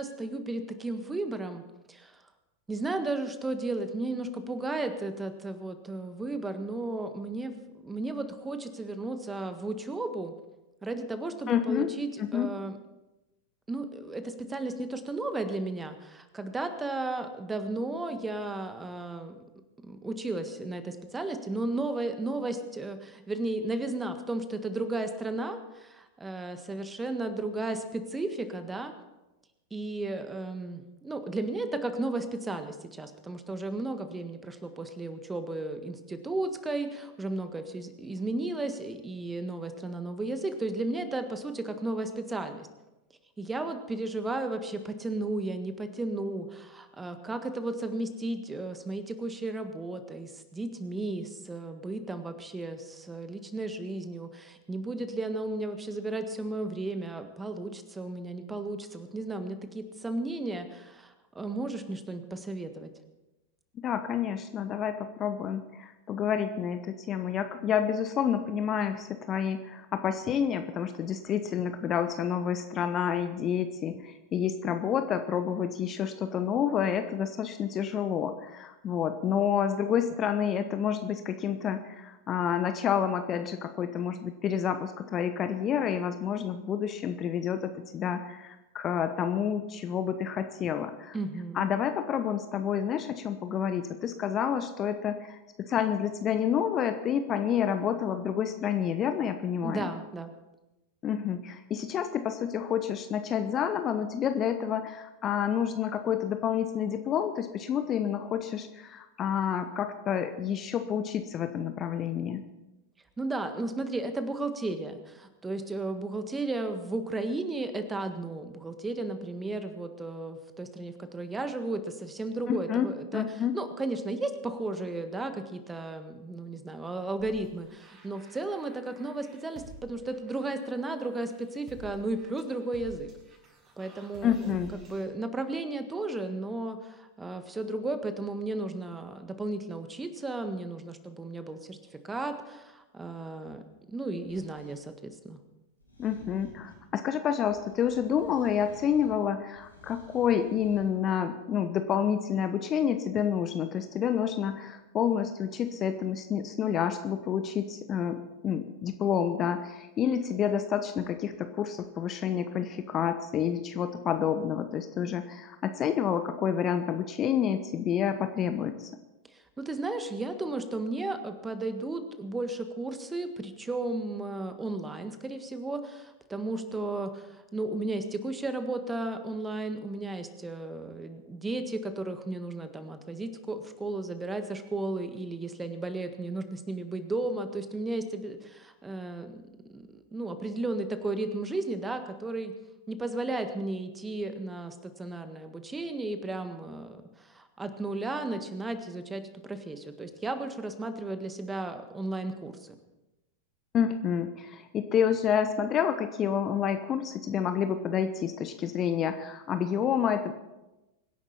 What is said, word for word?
Стою перед таким выбором, не знаю даже, что делать. Меня немножко пугает этот э, вот э, выбор, но мне, в- мне вот хочется вернуться в учебу ради того, чтобы Мгм, получить, мгм. э, ну, э, эта специальность не то, что новая для меня. Когда-то давно я э, м, училась на этой специальности, но новая, новость, э, вернее, новизна в том, что это другая страна, э, совершенно другая специфика, да, и, эм, ну, для меня это как новая специальность сейчас, потому что уже много времени прошло после учебы институтской, уже многое все изменилось, и новая страна, новый язык. То есть для меня это, по сути, как новая специальность. И я вот переживаю вообще, потяну я, не потяну, а, как это вот совместить э, с моей текущей работой, с детьми, с э, бытом вообще, с личной жизнью. Не будет ли она у меня вообще забирать все мое время? Получится у меня, не получится? Вот не знаю, у меня такие сомнения. Э, Можешь мне что-нибудь посоветовать? Да, конечно, давай попробуем поговорить на эту тему. Я, к- я, безусловно, понимаю все твои опасения, потому что действительно, когда у тебя новая страна и дети, и есть работа, пробовать еще что-то новое, это достаточно тяжело. Вот. Но, с другой стороны, это может быть каким-то а, началом, опять же, какой-то, может быть, перезапуска твоей карьеры, и, возможно, в будущем приведет это тебя к тому, чего бы ты хотела. А Мгм. давай попробуем с тобой, знаешь, о чем поговорить? Вот ты сказала, что эта специальность для тебя не новая, ты по ней работала в другой стране, верно я понимаю? Да, да. Мгм. И сейчас ты, по сути, хочешь начать заново, но тебе для этого а, нужно какой-то дополнительный диплом. То есть почему ты именно хочешь а, как-то еще поучиться в этом направлении? Ну да, ну смотри, это бухгалтерия. То есть э, бухгалтерия в Украине это одно, бухгалтерия, например, вот э, в той стране, в которой я живу, это совсем другое. Это, Мгм, в- это, мгм. ну, конечно, есть похожие, да, какие-то, ну не знаю, ал- алгоритмы, но в целом это как новая специальность, потому что это другая страна, другая специфика, ну и плюс другой язык. Поэтому э, Мгм. как бы направление тоже, но все другое, поэтому мне нужно дополнительно учиться, мне нужно, чтобы у меня был сертификат, а, ну и и знания, соответственно. Мгм. А скажи, пожалуйста, ты уже думала и оценивала, какое именно, ну, дополнительное обучение тебе нужно? То есть тебе нужно полностью учиться этому с, ни- с нуля, чтобы получить э, м, диплом, да? Или тебе достаточно каких-то курсов повышения квалификации или чего-то подобного? То есть ты уже оценивала, какой вариант обучения тебе потребуется? Ну, ты знаешь, я думаю, что мне э, подойдут больше курсы, причем э, онлайн, скорее всего, потому что, ну, у меня есть текущая работа онлайн, у меня есть э, дети, которых мне нужно там отвозить в ко- в школу, забирать со школы, или если они болеют, мне нужно с ними быть дома. То есть у меня есть, обе- э, ну, определенный такой ритм жизни, да, который не позволяет мне идти на стационарное обучение и прям э, от нуля начинать изучать эту профессию. То есть я больше рассматриваю для себя онлайн-курсы. Мгм. И ты уже смотрела, какие он- онлайн-курсы тебе могли бы подойти с точки зрения объема?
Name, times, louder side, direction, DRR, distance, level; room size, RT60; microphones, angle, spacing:
voice 1, 0.0-1.6 1.9-2.2 2.7-7.5 7.8-10.3 10.8-12.8 13.7-19.3 19.8-28.9 29.7-42.7 43.4-62.9 91.1-91.7 99.6-100.3 113.2-133.1 133.8-143.6 143.9-145.4 169.3-189.4 189.7-192.5 192.9-202.6, right 2 dB, 10° right, 8 dB, 1.6 m, -34 dB
voice 2, 11.5-11.9 12.3-12.5 63.8-91.2 91.5-99.9 101.0-112.4 122.5-123.5 134.2-134.7 146.0-168.9 203.7-210.3, left 8 dB, 30° left, 9 dB, 1.0 m, -29 dB
sound 1, 127.2-135.0, right 3 dB, 30° right, 6.2 m, -51 dB
sound 2, 144.3-144.8 145.8-146.9 147.5-149.2 149.5-150.9, left 2 dB, 90° left, 4.8 m, -53 dB
24.5 x 10.5 x 4.3 m, 1.0 s
figure-of-eight pair, 90°, 0 cm